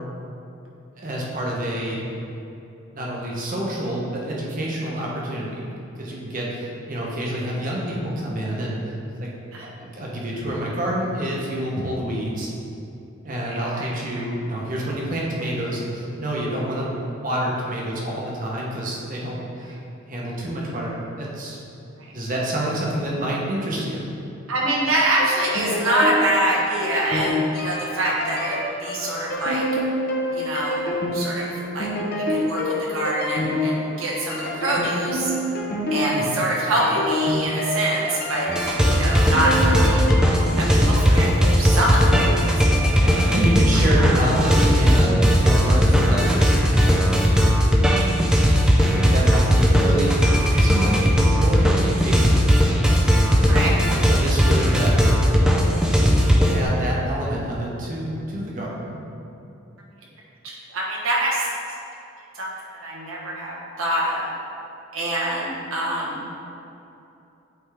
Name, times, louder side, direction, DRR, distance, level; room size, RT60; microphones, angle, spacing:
voice 1, 1.0-2.0 2.9-5.7 6.0-8.8 9.2-9.3 9.6-12.5 13.2-19.8 20.1-21.6 22.1-24.1 36.1-36.5 42.9-47.2 48.8-52.4 53.9-55.0 56.5-59.0, right 1 dB, 40° right, -4 dB, 1.0 m, -27 dB
voice 2, 13.5-13.9 14.1-14.2 24.5-29.6 30.3-30.9 31.1-31.5 31.7-35.3 35.9-38.5 38.8-40.0 40.6-42.5 43.2-43.3 43.7-44.1 53.5-53.8 60.4-61.5 62.3-62.5 62.8-64.3 64.9-66.3, right 1 dB, 80° right, -4 dB, 1.3 m, -25 dB
sound 1, 25.2-40.5, left 1 dB, 50° left, 0.8 m, -27 dB
sound 2, 38.5-56.6, equal, 5° right, 0.4 m, -18 dB
8.2 x 3.5 x 3.5 m, 2.8 s
head